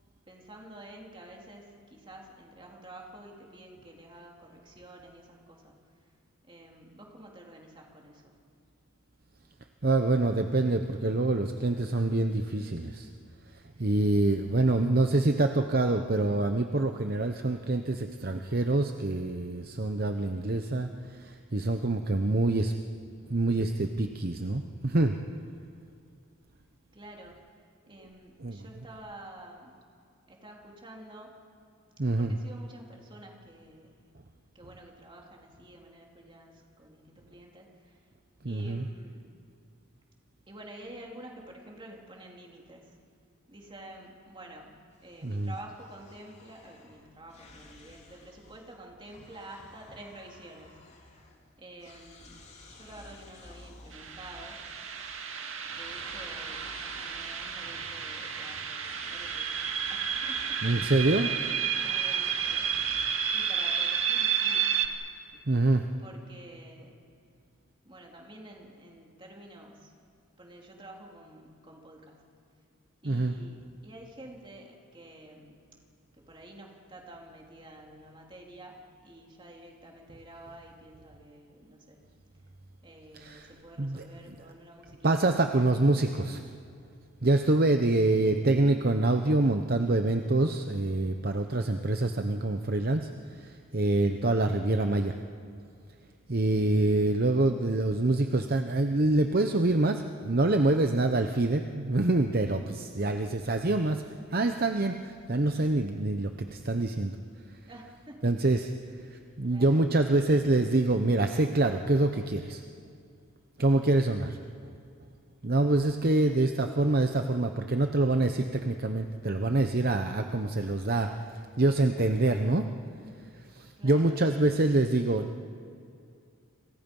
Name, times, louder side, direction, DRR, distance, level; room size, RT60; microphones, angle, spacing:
voice 1, 0.3-6.1 6.4-8.4 13.7-13.9 26.9-27.4 27.9-29.8 30.3-31.3 32.2-34.1 34.5-38.1 38.5-39.2 40.5-43.0 43.5-51.3 51.6-52.4 52.7-54.6 55.7-60.6 61.8-62.8 63.3-64.7 66.0-67.0 67.8-69.9 70.4-72.2 73.0-75.6 76.1-82.0 82.8-85.3 107.6-108.4 109.4-109.9 123.8-124.2, right 1 dB, 25° right, -1 dB, 3.4 m, -49 dB
voice 2, 9.8-13.1 13.8-22.7 23.3-25.2 28.4-28.6 32.0-32.4 38.4-38.9 45.2-45.5 60.6-61.3 65.5-65.8 73.0-73.3 83.1-83.5 83.8-84.0 85.0-86.4 87.2-95.1 96.3-104.0 104.3-107.1 108.2-108.7 109.0-112.6 113.6-114.4 115.4-122.7 123.5-125.4, right 2 dB, 45° right, 6 dB, 0.9 m, -26 dB
sound 1, 44.9-48.7 49.0-51.5 51.8-63.1, left 2 dB, 30° left, 2.8 m, -52 dB
sound 2, 53.9-64.9, right 7 dB, 65° right, 2.1 m, -31 dB
29.5 x 27.0 x 5.5 m, 2.4 s
head